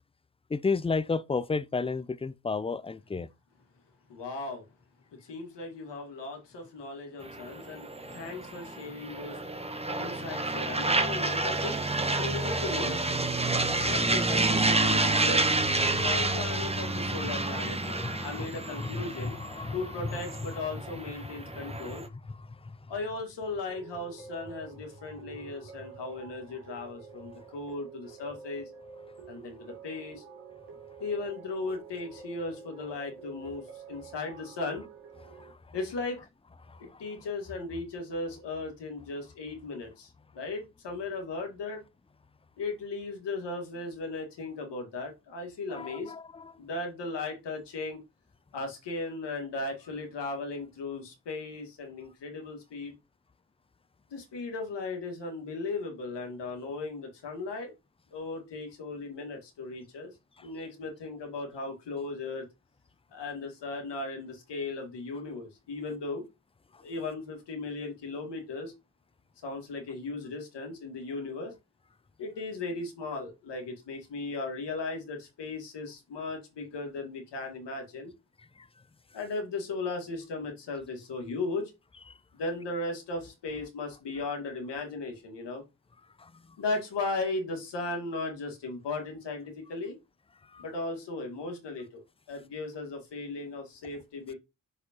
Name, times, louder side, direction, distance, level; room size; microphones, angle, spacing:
voice 1, 0.5-3.3 15.9-16.1 16.8-17.2 17.6-20.2 20.5-20.6 21.7-21.8 22.3-22.7 35.4-35.5 36.7-37.0 45.7-46.5 86.2-86.3 90.5-90.6, left 4 dB, 15° left, 0.5 m, -34 dB
voice 2, 4.1-4.7 5.2-9.4 10.0-11.8 12.1-13.0 13.9-15.5 15.8-19.4 19.7-22.1 22.9-28.7 29.3-30.2 31.0-34.9 35.7-36.3 36.8-41.8 42.6-46.1 46.6-48.0 48.5-52.9 54.1-57.7 58.1-60.1 60.4-62.5 63.1-66.2 66.8-68.7 69.4-71.5 72.2-78.1 79.1-81.7 82.3-85.6 86.6-90.0 90.6-92.0 92.3-94.3, left 3 dB, 70° left, 2.1 m, -37 dB
sound 1, 7.2-22.1, right 2 dB, 15° right, 1.1 m, -29 dB
sound 2, 23.5-35.5, right 6 dB, 85° right, 1.8 m, -49 dB
6.3 x 5.1 x 3.0 m
hypercardioid pair, 40°, 43 cm